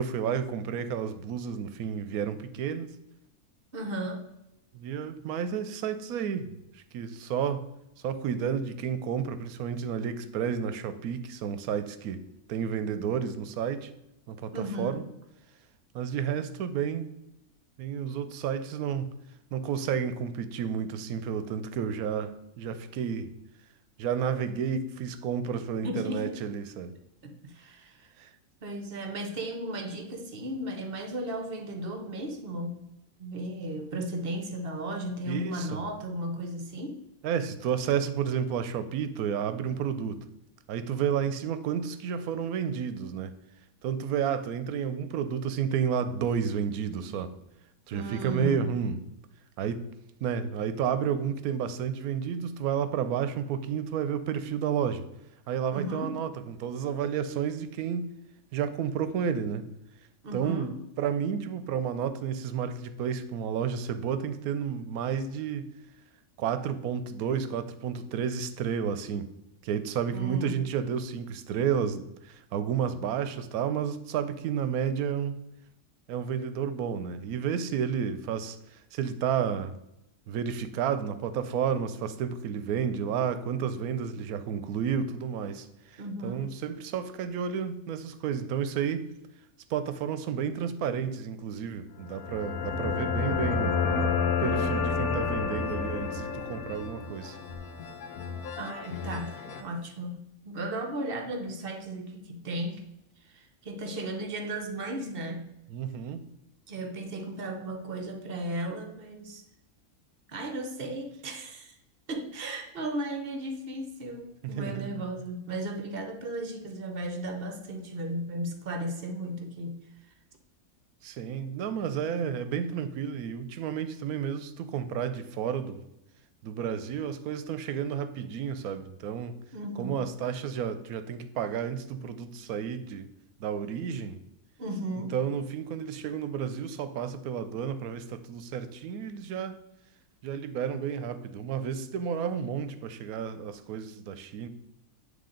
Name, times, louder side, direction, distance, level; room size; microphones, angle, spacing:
voice 1, 0.0-2.9 4.7-7.7 8.0-12.2 12.5-13.9 14.3-15.0 15.9-17.1 17.8-19.1 19.5-23.3 24.0-26.9 28.2-28.3 35.3-35.8 37.2-40.2 40.7-43.3 43.8-47.3 47.9-49.0 49.6-49.8 50.2-55.0 55.5-58.1 58.5-59.6 60.3-60.7 61.0-65.7 66.4-69.3 69.6-75.4 76.1-78.6 78.9-79.7 80.3-89.1 89.7-93.7 94.3-97.4 105.7-106.3 114.4-115.0 121.0-125.8 126.4-129.4 129.8-133.1 133.4-134.2 135.1-139.6 140.2-144.5, right 7 dB, 80° right, 1.0 m, -31 dB
voice 2, 3.7-4.2 14.5-15.1 25.8-26.3 27.2-28.1 28.6-32.9 33.2-37.0 47.9-48.7 55.7-56.1 60.2-60.8 70.1-70.6 86.0-86.5 98.6-102.8 103.3-105.5 106.7-109.4 110.3-111.7 112.1-119.8 129.5-130.1 134.6-135.2, right 1 dB, 50° right, 0.8 m, -35 dB
sound 1, 92.1-99.6, left 5 dB, 80° left, 1.2 m, -30 dB
8.6 x 3.4 x 3.7 m
omnidirectional pair, 1.6 m